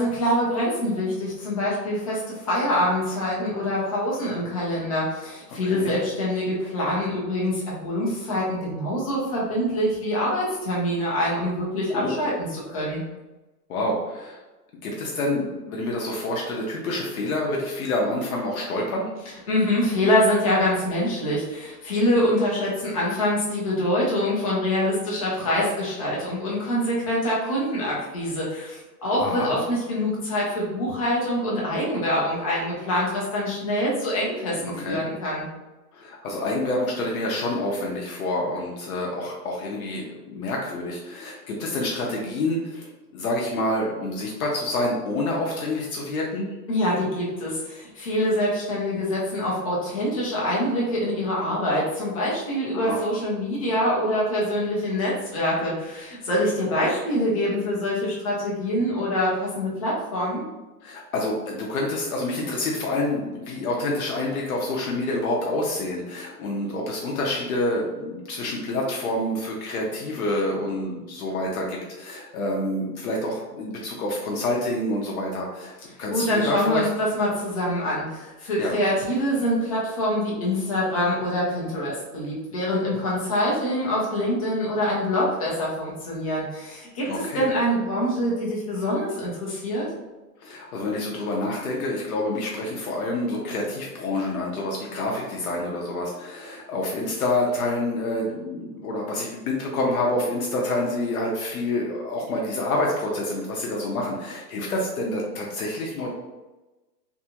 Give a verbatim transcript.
sind klare Grenzen wichtig, zum Beispiel feste Feierabendzeiten oder Pausen im Kalender. Viele Selbstständige planen übrigens Erholungszeiten genauso verbindlich wie Arbeitstermine ein, um wirklich abschalten zu können. Gibt es denn, wenn ich mir das so vorstelle, typische Fehler, über die viele am Anfang auch stolpern? Mhm, Fehler sind ja ganz menschlich. Viele unterschätzen anfangs die Bedeutung von realistischer Preisgestaltung und konsequenter Kundenakquise. Auch wird Aha, oft nicht genug Zeit für Buchhaltung und Eigenwerbung eingeplant, was dann schnell zu Engpässen okay. führen kann. Also Eigenwerbung stelle ich mir ja schon aufwendig vor und äh, auch, auch irgendwie merkwürdig. Gibt es denn Strategien, sage ich mal, um sichtbar zu sein, ohne aufdringlich zu wirken? Ja, die gibt es. Viele Selbstständige setzen auf authentische Einblicke in ihre Arbeit, zum Beispiel über Aha. Social Media oder persönliche Netzwerke. Soll ich dir Beispiele geben für solche Strategien oder passende Plattformen? Also, äh, du könntest also mich interessiert vor allem, wie authentische Einblicke auf Social Media überhaupt aussehen und ob es Unterschiede zwischen Plattformen für Kreative und so weiter gibt. Ähm, vielleicht auch in Bezug auf Consulting und so weiter. Gut, Kannst du dann mir da schauen wir uns vielleicht das mal zusammen an. Für ja, Kreative sind Plattformen wie Instagram oder Pinterest beliebt, während im Consulting oft LinkedIn oder ein Blog besser funktionieren. Gibt es denn okay. eine Branche, die dich besonders interessiert? Also, wenn ich so drüber nachdenke, ich glaube, mich sprechen vor allem so Kreativbranchen an, sowas wie Grafikdesign oder sowas. Auf Insta teilen, äh, oder was ich mitbekommen habe, auf Insta teilen sie halt viel auch mal diese Arbeitsprozesse mit, was sie da so machen. Hilft das denn da tatsächlich nur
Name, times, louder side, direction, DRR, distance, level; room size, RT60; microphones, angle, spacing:
voice 1, 0.0-13.0 19.5-35.5 46.7-60.4 76.1-89.9, left 1 dB, 25° left, -5 dB, 0.4 m, -25 dB
voice 2, 5.6-5.9 11.9-12.2 13.7-14.4 14.8-19.1 29.1-29.7 34.6-35.1 35.9-46.5 52.7-53.0 60.8-75.7 76.0-76.9 78.6-78.7 87.0-87.5 90.4-106.1, left 1 dB, 60° left, -2 dB, 0.7 m, -27 dB
2.7 x 2.3 x 2.7 m, 1.1 s
hypercardioid pair, 145°, 50 cm